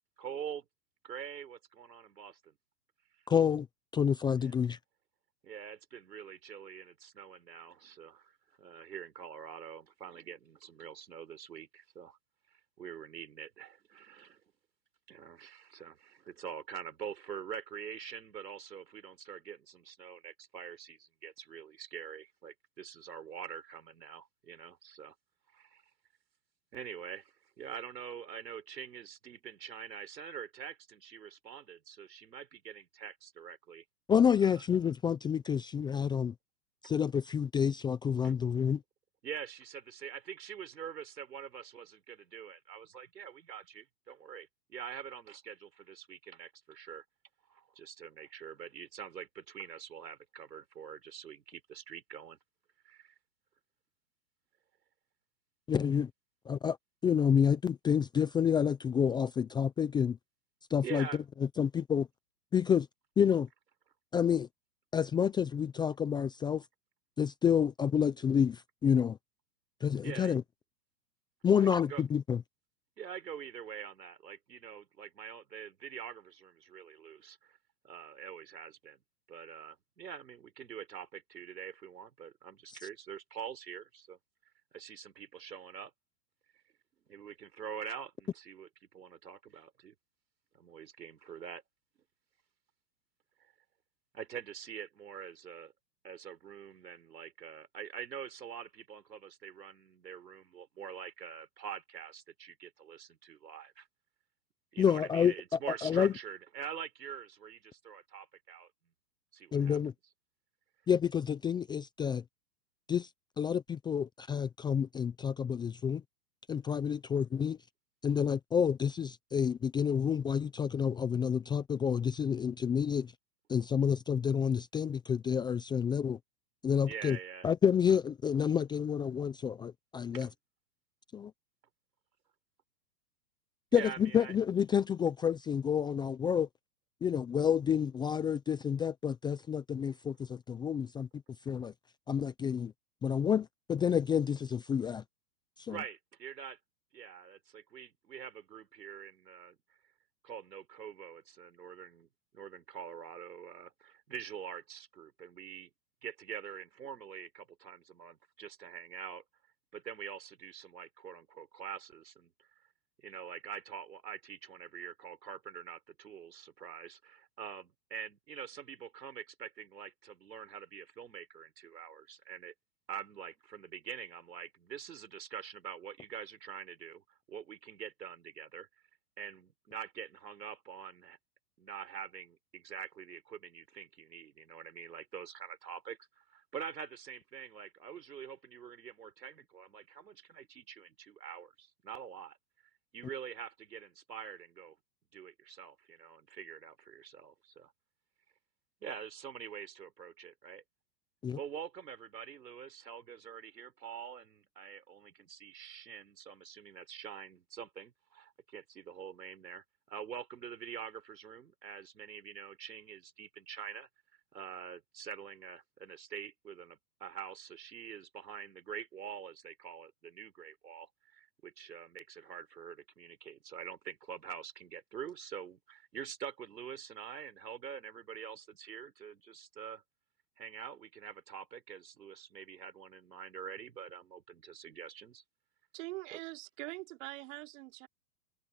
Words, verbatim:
Cold, gray. What's going on in Boston? Cold, twenty-five degrees. Yeah, it's been really chilly and it's snowing now. So uh, here in Colorado, finally getting some real snow this week. So we were needing it. You know, so it's all kind of both for recreation, but also if we don't start getting some snow, next fire season gets really scary. Like this is our water coming now, you know. So anyway, yeah, I don't know. I know Ching is deep in China. I sent her a text and she responded, so she might be getting text directly. Oh no, yeah, she responded to me because she had um set up a few days so I could run the room. Yeah, she said the same. I think she was nervous that one of us wasn't going to do it. I was like, yeah, we got you. Don't worry. Yeah, I have it on the schedule for this week and next for sure, just to make sure. But it sounds like between us, we'll have it covered for her just so we can keep the streak going. Yeah, you, I, I, you know me, I do things differently. I like to go off a topic and stuff yeah. like that. And some people, because, you know, I mean, as much as we talk about ourselves, it's still, I would like to leave, you know, because yeah. it kind of more knowledge to people. Yeah, I go either way on that. Like, you know, like my own, the videographer's room is really loose. Uh, it always has been. But, uh, yeah, I mean, we can do a topic too today if we want, but I'm just curious. There's Paul's here, so I see some people showing up. Maybe we can throw it out and see what people want to talk about too. I'm always game for that. I tend to see it more as a as a room than like a, I, I notice a lot of people on Clubhouse, they run their room more like a podcast that you get to listen to live. You no, know what I mean? I, it's more I, I structured. Like, and I like yours where you just throw a topic out and see what and happens. Then, yeah, because the thing is that this a lot of people had come and talk about this room and privately towards me, and they're like, "Oh, this is a beginner room. Why are you talking of, of another topic? Or this is an intermediate?" And some of the stuff they don't understand because they are at a certain level. And then like, yeah, okay, yeah. I came here and I'm not getting what I want, so I, I left. So yeah, yeah I we, mean, tend, I... we tend to go crazy and go on our world, you know, welding, water, this and that, but that's not the main focus of the room. And some people feel like I'm not getting what I want, but then again, this is a free app. So. Right, you're not. Yeah, that's like we we have a group here in uh, called Nocovo. It's a northern northern Colorado uh, visual arts group, and we get together informally a couple times a month just to hang out. But then we also do some like quote unquote classes, and you know, like I taught, well, I teach one every year called Carpenter Not the Tools. Surprise. Um, and you know, some people come expecting like to learn how to be a filmmaker in two hours, and it. I'm like, from the beginning, I'm like, this is a discussion about what you guys are trying to do, what we can get done together, and not getting hung up on not having exactly the equipment you think you need. You know what I mean? Like those kind of topics. But I've had the same thing. Like, I was really hoping you were going to get more technical. I'm like, how much can I teach you in two hours? Not a lot. You really have to get inspired and go do it yourself, you know, and figure it out for yourself. So, yeah, there's so many ways to approach it, right? Yep. Well, welcome everybody. Lewis, Helga's already here. Paul, and I only can see Shin, so I'm assuming that's Shine something. I can't see the whole name there. Uh, welcome to the videographer's room. As many of you know, Ching is deep in China, uh, settling a, an estate with an, a house. So she is behind the Great Wall, as they call it, the new Great Wall, which uh, makes it hard for her to communicate. So I don't think Clubhouse can get through. So you're stuck with Lewis and I and Helga and everybody else that's here to just uh, hang out. We can have a topic, as Lewis maybe had one in mind already, but I'm open to suggestions. Ching is going to buy a house in China.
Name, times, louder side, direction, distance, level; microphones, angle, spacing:
voice 1, 0.2-0.7 1.0-2.5 4.4-4.5 5.4-12.2 12.8-14.4 15.1-25.1 25.5-25.8 26.7-33.8 34.4-34.6 38.2-38.3 39.2-47.0 47.5-52.4 52.8-53.1 60.8-61.2 70.0-70.4 71.6-72.0 73.0-77.6 77.8-79.0 79.3-84.2 84.7-85.9 87.1-89.9 90.5-91.6 94.1-95.7 96.0-103.9 104.7-108.7 109.3-109.8 126.8-127.5 130.1-130.3 133.7-134.3 145.7-146.6 146.9-149.6 150.2-152.1 152.3-155.7 156.0-159.2 159.7-162.5 163.0-172.5 172.9-178.7 179.2-181.2 181.6-192.4 192.9-194.8 195.1-197.7 198.8-200.6 201.3-213.9 214.3-229.8 230.4-235.2 236.1-236.2, right 8 dB, 80° right, 5.0 m, -45 dB
voice 2, 3.3-3.7 3.9-4.8 34.1-36.3 36.8-38.8 55.7-56.1 56.5-56.8 57.0-60.2 60.7-61.1 61.6-62.1 62.5-62.9 63.2-63.5 64.1-64.5 64.9-66.6 67.2-69.2 69.8-70.4 71.4-72.4 104.8-106.1 109.5-109.9 110.9-112.2 112.9-113.1 113.4-116.0 116.5-117.6 118.0-123.1 123.5-126.2 126.6-127.2 127.4-130.3 131.1-131.3 133.7-136.5 137.0-141.1 141.5-141.7 142.1-142.7 143.0-145.0 145.6-145.8 201.2-201.4, left 7 dB, 10° left, 0.6 m, -29 dB
voice 3, 235.7-237.9, right 21 dB, 50° right, 3.8 m, -43 dB
hypercardioid pair, 130°, 49 cm